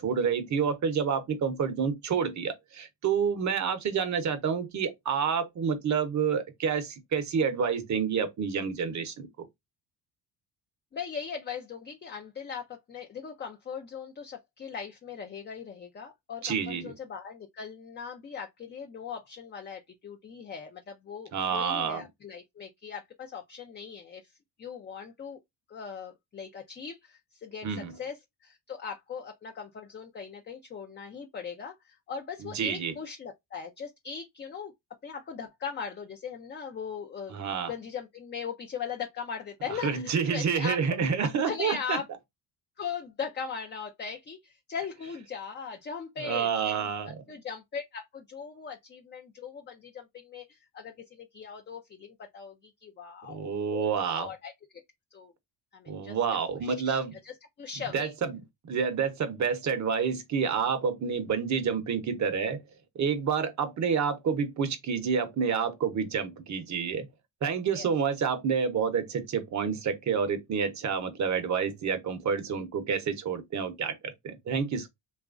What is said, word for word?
छोड़ रही थी और फिर जब आपने कम्फर्ट ज़ोन छोड़ दिया, तो मैं आपसे जानना चाहता हूँ कि आप मतलब कैस कैसी एडवाइस देंगी अपनी यंग जनरेशन को? मैं यही एडवाइस दूंगी कि अंटिल आप अपने देखो कंफर्ट जोन तो सबके लाइफ में रहेगा ही रहेगा, और जी, कंफर्ट जी, जोन जी। से बाहर निकलना भी आपके लिए नो ऑप्शन वाला एटीट्यूड ही है, मतलब वो वो ही है हाँ, आपकी लाइफ में कि आपके पास ऑप्शन नहीं है। If you want to like achieve gate hmm, hmm. Success, तो आपको अपना कंफर्ट जोन कहीं ना कहीं छोड़ना ही पड़ेगा। और बस वो जी, एक जी। पुश लगता है, जस्ट एक यू you नो know, अपने आप को धक्का मार दो, जैसे हम ना वो हाँ। बंजी जंपिंग में वो पीछे वाला धक्का मार देता है ना जी, जी। वैसे आपको अपने आप को धक्का मारना होता है कि चल कूद जा, jump it, and once you uh, jump it आपको जो वो अचीवमेंट, जो वो बंजी जंपिंग में अगर किसी ने किया हो तो वो फीलिंग पता होगी कि wow, oh my wow! God I did it. तो I mean just a wow! Push, मतलब just a push away. That's a या दैट्स अ बेस्ट एडवाइस कि आप अपनी बंजी जंपिंग की तरह एक बार अपने आप को भी पुश कीजिए, अपने आप को भी जंप कीजिए। Thank you so yes, much आपने बहुत अच्छे-अच्छे पॉइंट्स रखे और इतनी अच्छा मतलब एडवाइस दिया कंफर्ट ज़ोन को कैसे छोड़ते हैं और क्या करते हैं। Thank you so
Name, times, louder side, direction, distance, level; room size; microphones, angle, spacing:
voice 1, 0.0-9.5 16.4-16.9 21.3-22.0 27.6-27.9 32.4-32.9 37.3-37.7 39.8-42.0 46.2-47.4 53.3-54.3 55.9-57.1 57.9-58.4 58.7-62.6 62.9-67.1 67.4-74.9, right 6 dB, 40° right, 0.8 m, -29 dB
voice 2, 10.9-24.2 24.6-25.4 25.7-28.2 28.4-34.7 35.0-37.4 37.7-40.8 41.2-42.0 42.8-53.8 54.2-54.5 55.1-55.3 55.7-56.2 56.8-57.0 57.2-58.1 67.7-67.9, left 6 dB, 25° left, 0.5 m, -39 dB
2.9 x 2.4 x 2.4 m
cardioid pair, 85°, 42 cm